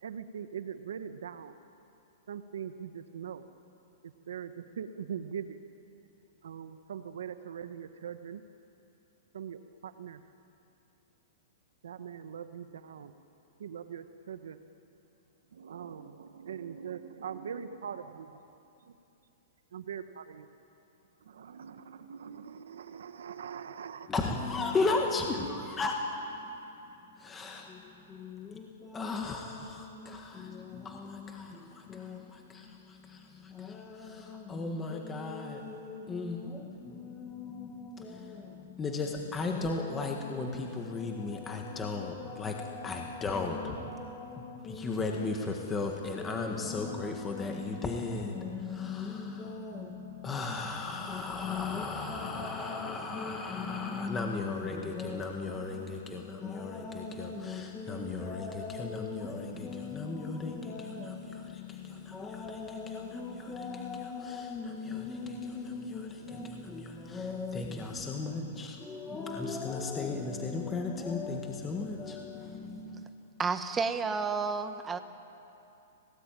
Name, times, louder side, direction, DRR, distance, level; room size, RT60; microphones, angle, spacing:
voice 1, 0.0-1.6 2.3-3.4 4.0-5.6 6.4-8.4 9.3-10.3 11.8-13.1 13.6-14.6 15.5-18.9 19.7-20.5 21.2-24.1, right 8 dB, 85° right, 9 dB, 1.3 m, -42 dB
voice 2, 24.1-26.5 27.1-73.0, left 3 dB, 15° left, 2 dB, 1.7 m, -36 dB
voice 3, 73.4-75.0, right 5 dB, 10° right, 8 dB, 1.2 m, -31 dB
26.5 x 18.5 x 9.1 m, 2.8 s
hypercardioid pair, 155°, 0 cm